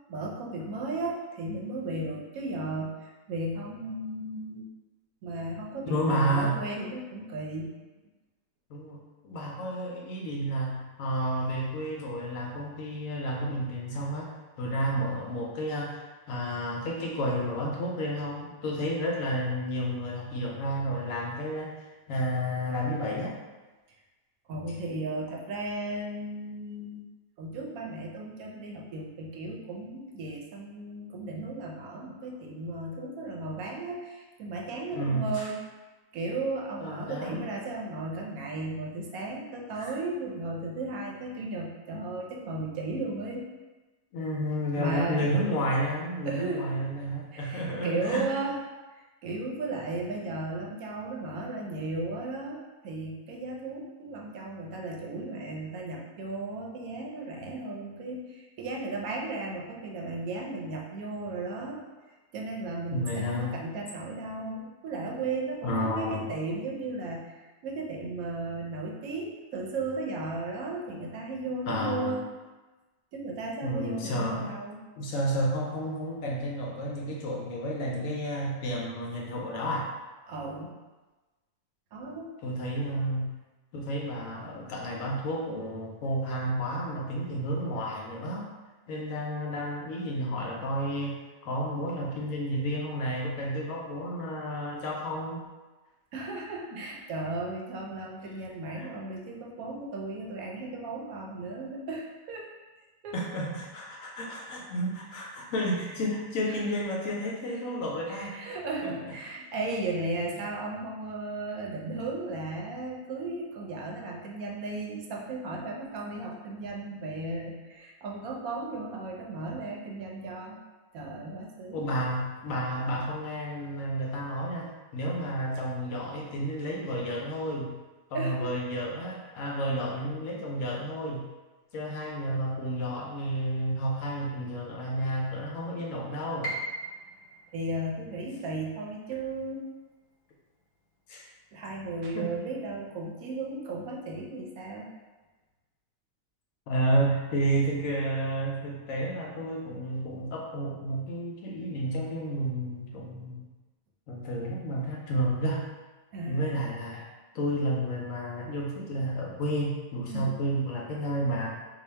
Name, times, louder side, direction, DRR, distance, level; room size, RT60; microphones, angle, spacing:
voice 1, 0.1-4.7 5.2-7.7 24.5-27.0 27.4-35.6 36.1-43.5 44.8-45.3 46.3-46.7 47.3-48.6 48.9-61.8 62.3-72.2 73.1-74.8 80.3-80.7 81.9-82.3 96.1-102.5 103.0-103.2 106.5-106.6 108.1-120.6 120.9-121.8 128.1-128.5 137.5-139.6 141.5-144.9 156.1-156.5 160.1-160.4, right 2 dB, 75° right, -1 dB, 1.0 m, -35 dB
voice 2, 5.9-6.5 8.7-23.4 35.0-35.5 36.8-37.4 39.7-39.9 44.1-48.3 62.9-63.5 65.6-66.3 71.7-72.1 73.6-74.5 75.0-79.9 82.4-83.3 83.7-88.5 88.9-91.2 91.4-95.4 96.7-96.8 98.8-98.9 103.1-108.3 108.8-108.9 109.7-109.9 121.7-127.7 128.1-131.2 131.7-136.5 141.1-141.2 142.1-142.3 146.7-153.4 154.1-155.6 156.3-157.1 157.3-161.5, right 1 dB, 70° left, -2 dB, 0.9 m, -31 dB
Piano, 136.4-142.4 142.7-143.8 144.3-144.4 145.1-145.4, equal, 90° left, 1.2 m, -42 dB
2.7 x 2.4 x 4.2 m, 1.2 s
omnidirectional pair, 1.6 m